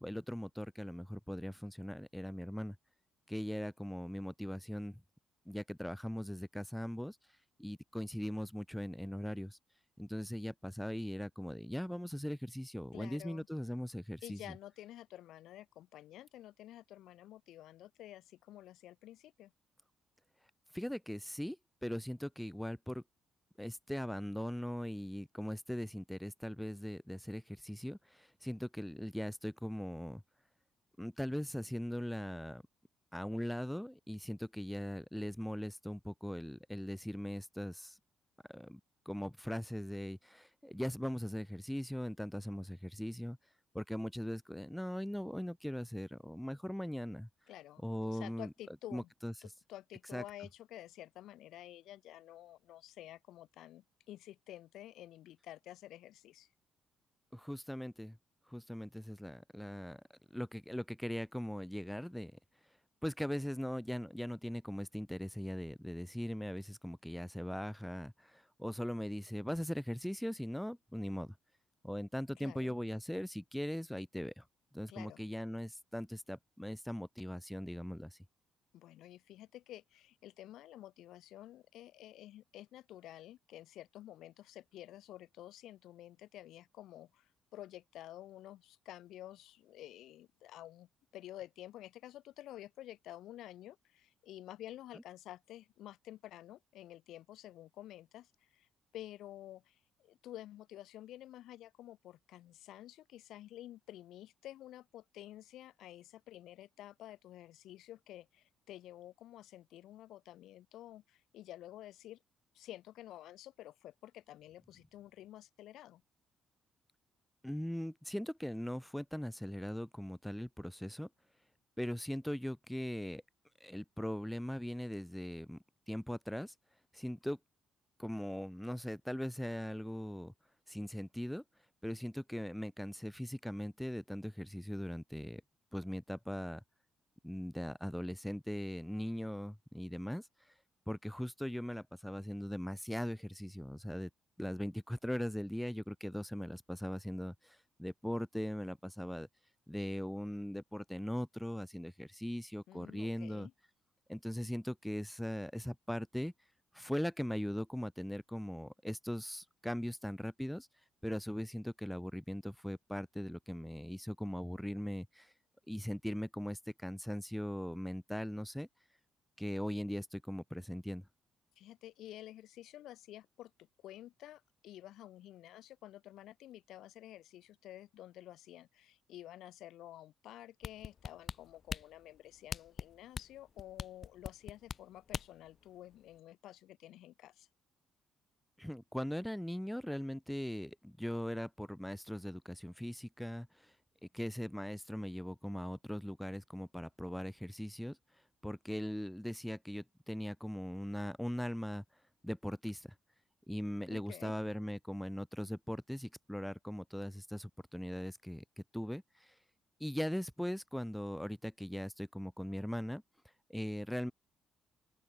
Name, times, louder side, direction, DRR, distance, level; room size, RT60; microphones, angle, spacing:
voice 1, 0.0-2.8 3.3-5.0 5.5-7.2 7.6-9.6 10.0-14.4 20.7-23.0 23.6-30.2 31.0-32.6 33.1-38.0 38.5-38.8 39.1-43.4 43.7-47.3 47.8-48.5 48.9-49.3 50.1-50.2 57.3-58.2 58.5-60.0 60.3-62.4 63.0-71.3 71.8-74.4 74.7-78.2 117.4-121.1 121.8-123.2 123.6-125.6 125.9-126.5 126.9-127.4 128.0-130.3 130.7-131.4 131.8-135.4 135.7-136.6 137.2-140.3 140.9-144.1 144.4-149.3 149.7-153.5 154.1-156.3 156.7-160.7 161.0-165.3 165.7-168.7 169.4-171.0 188.6-193.7 194.0-198.0 198.4-201.8 202.2-202.9 203.5-208.4 208.7-209.3 209.8-213.0 213.5-214.1, equal, 5° left, 2.3 m, -40 dB
voice 2, 12.9-13.5 14.2-19.5 47.5-49.1 49.4-56.5 72.4-72.8 74.9-75.2 78.7-98.7 98.9-112.2 112.5-116.0 152.7-153.5 171.6-173.5 173.8-187.5 203.9-204.3, left 13 dB, 85° left, 3.4 m, -51 dB
sound 1, 180.6-185.5 185.9-186.0, left 7 dB, 50° left, 0.6 m, -41 dB
open air
cardioid pair, 90°, 0 cm